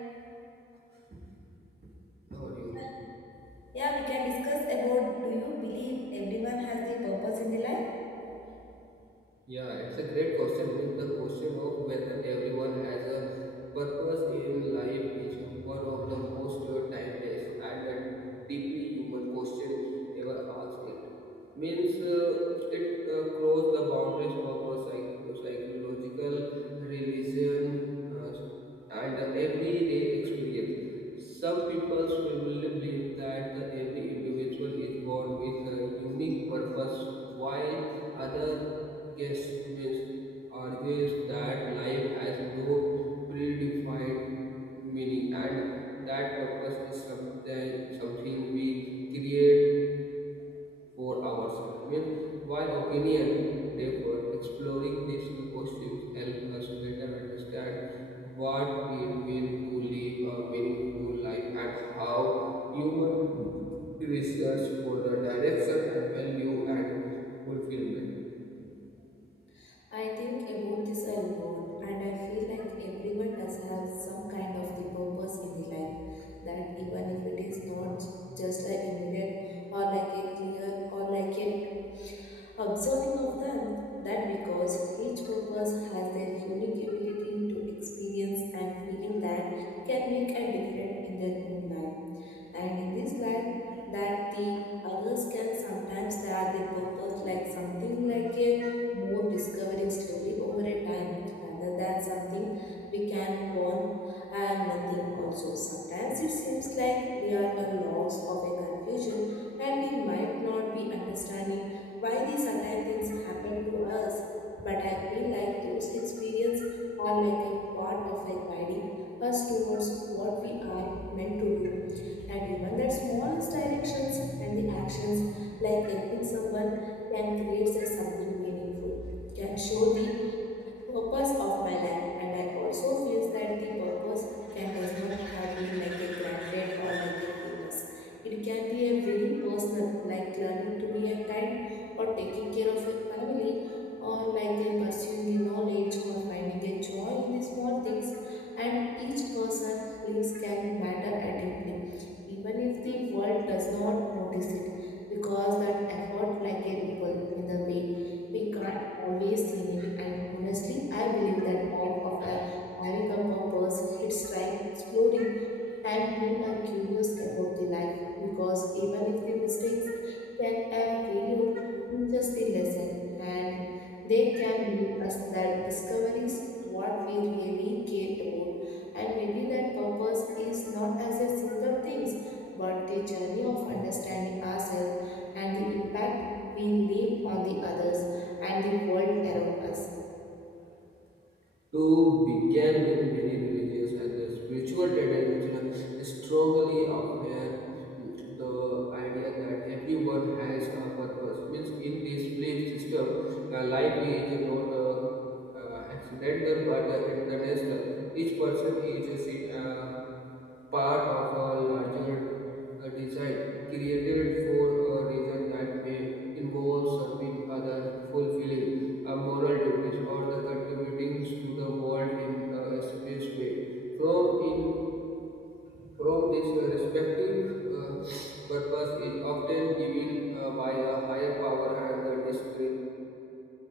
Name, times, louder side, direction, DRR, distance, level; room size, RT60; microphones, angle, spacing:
voice 1, 2.3-2.8 9.5-13.2 13.7-18.1 18.4-19.8 20.1-21.0 21.6-22.4 22.7-26.5 26.8-28.4 28.9-30.7 31.2-37.8 38.1-38.6 39.1-40.0 40.5-42.8 43.3-44.2 44.8-45.7 46.0-48.8 49.1-49.6 51.0-52.1 52.4-53.4 53.7-57.8 58.2-62.4 62.7-63.5 64.0-67.0 67.5-68.1 98.6-98.7 158.4-158.5 159.8-159.9 165.2-165.3 191.7-197.5 198.0-205.0 205.5-207.8 208.1-209.9 210.7-212.3 212.8-213.4 213.7-216.1 216.3-218.7 219.0-223.6 224.0-224.9 226.0-232.7, equal, 55° right, -3 dB, 2.8 m, -31 dB
voice 2, 3.7-7.9 69.6-75.9 76.1-81.5 81.9-87.6 88.0-91.9 92.2-93.5 93.9-101.1 101.4-114.1 114.6-116.6 117.0-118.9 119.2-129.0 129.3-130.3 130.9-134.2 134.5-164.6 164.9-165.5 165.8-167.9 168.2-171.5 171.9-186.2 186.5-189.8, left 2 dB, 65° left, -3 dB, 3.0 m, -31 dB
sound 1, 128.8-140.0 145.7-145.8, equal, 5° right, 2.8 m, -48 dB
15.0 x 13.0 x 5.0 m, 2.9 s
wide cardioid pair, 135°, 20 cm